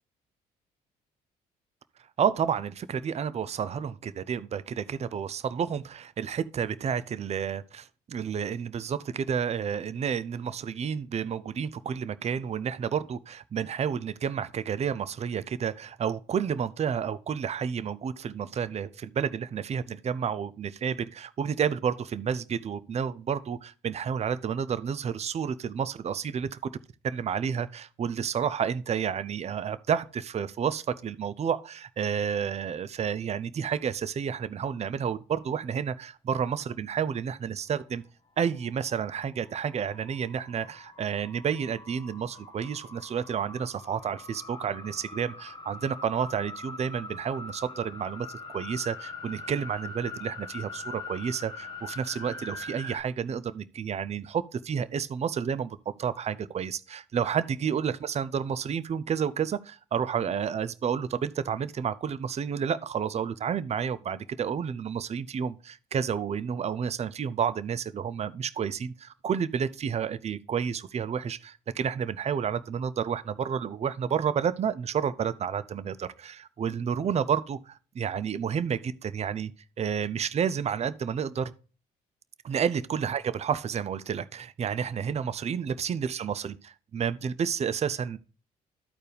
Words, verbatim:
آه طبعًا، الفكرة دي أنا باوصّلها لهم كده د ب كده، كده باوصّل لهم الحتّة بتاعة ال ال إن بالضبط كده آآ إن إن المصريين ب موجودين في كل مكان، وإن إحنا برضه بنحاول نتجمّع كجالية مصرية كده، أو كل منطقة أو كل حي موجود في المنطقة ال في البلد اللي إحنا فيها بنتجمّع وبنتقابل، وبنتقابل برضه في المسجد، وبن برضه بنحاول على قد ما نقدر نظهر صورة المصري الأصيل اللي أنت كنت بتتكلّم عليها، واللي الصراحة أنت يعني أ أبدعت في في وصفك للموضوع. آآ فيعني دي حاجة أساسية إحنا بنحاول نعملها، وبرضه وإحنا هنا برّه مصر بنحاول إن إحنا نستخدم أي مثلًا حاجة حاجة إعلانية إن إحنا آآ نبيّن قد إيه إن المصري كويس، وفي نفس الوقت لو عندنا صفحات على الفيسبوك، على الإنستجرام، عندنا قنوات على اليوتيوب، دايمًا بنحاول نصدّر المعلومات الكويسة، ونتكلم عن البلد اللي إحنا فيها بصورة كويسة، وفي نفس الوقت لو في أي حاجة نقدر نك يعني نحط فيها اسم مصر دايمًا بنحطها بحاجة كويسة. لو حد جه يقول لك مثلًا ده المصريين فيهم كذا وكذا، أروح أ أس باقول له: "طَب أنت اتعاملت مع كل المصريين؟" يقول لي: "لأ." خلاص أقول له: "اتعامل معايا وبعد كده قُل إن المصريين فيهم كذا، وإنهم أو مثلًا فيهم بعض الناس اللي هم مش كويسين." كل البلاد فيها الكويس وفيها الوِحِش، لكن إحنا بنحاول على قد ما نقدر وإحنا برّه ال وإحنا برّه بلدنا نشرّف بلدنا على قد ما نقدر. والمرونة برضه يعني مهمة جدًا، يعني آآ مش لازم على قد ما نقدر نقلِّد كل حاجة بالحرف زي ما قُلت لك. يعني إحنا هنا مصريين لابسين لبس مصري، ما بنلبسش أساسًا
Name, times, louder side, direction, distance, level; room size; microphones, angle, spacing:
voice 1, 2.2-26.6 27.0-38.0 38.4-79.5 79.8-81.5 82.4-88.2, right 7 dB, 40° right, 0.5 m, -30 dB
sound 1, 38.5-53.0, left 3 dB, 25° left, 1.6 m, -43 dB
13.5 x 4.4 x 3.4 m
supercardioid pair, 70°, 17 cm